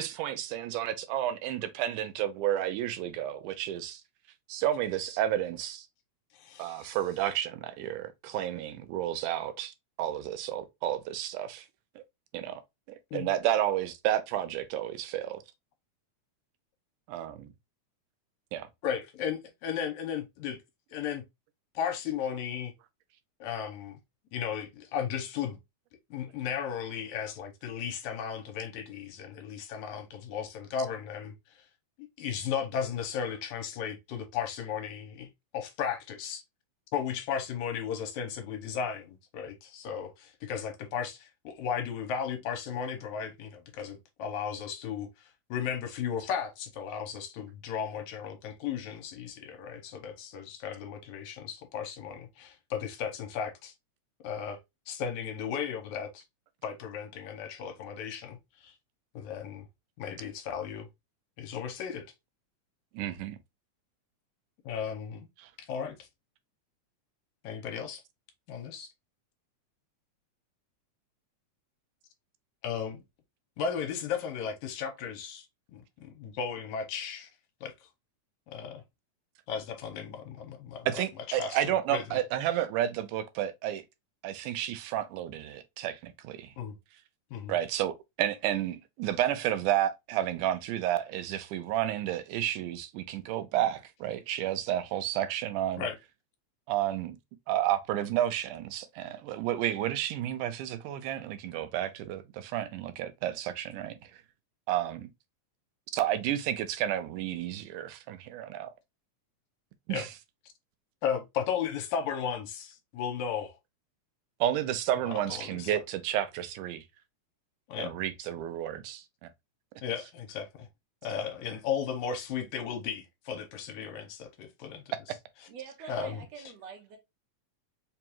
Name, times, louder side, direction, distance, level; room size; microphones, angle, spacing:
voice 1, 0.0-4.0 4.5-5.9 6.6-11.7 12.0-12.1 12.3-12.6 13.1-15.4 17.1-17.5 18.5-18.7 62.9-63.4 65.4-65.5 80.9-83.8 84.2-86.5 87.5-95.9 96.7-97.2 97.5-104.0 104.7-105.1 105.9-108.7 109.9-110.1 114.4-116.8 117.8-119.0, right 12 dB, 90° right, 2.1 m, -31 dB
voice 2, 6.3-7.0 13.1-13.3 18.8-20.6 20.9-21.2 21.8-22.7 23.4-24.0 24.3-25.6 26.1-31.3 32.0-35.3 35.5-36.4 36.9-53.7 54.2-54.6 54.9-56.2 56.6-58.8 59.2-59.7 60.0-60.9 61.4-62.1 64.7-65.3 65.6-66.1 67.4-68.0 68.5-68.9 72.6-73.0 73.6-77.3 77.6-77.9 78.5-78.8 79.5-80.9 81.3-82.2 86.6-86.8 87.3-87.5 95.8-96.0 109.9-110.1 111.0-113.6 115.1-115.7 117.7-117.9 119.8-120.7 121.0-124.8 125.9-126.2, left 7 dB, 80° left, 2.0 m, -35 dB
voice 3, 125.5-127.0, right 7 dB, 70° right, 1.7 m, -45 dB
5.1 x 2.3 x 2.9 m
omnidirectional pair, 3.5 m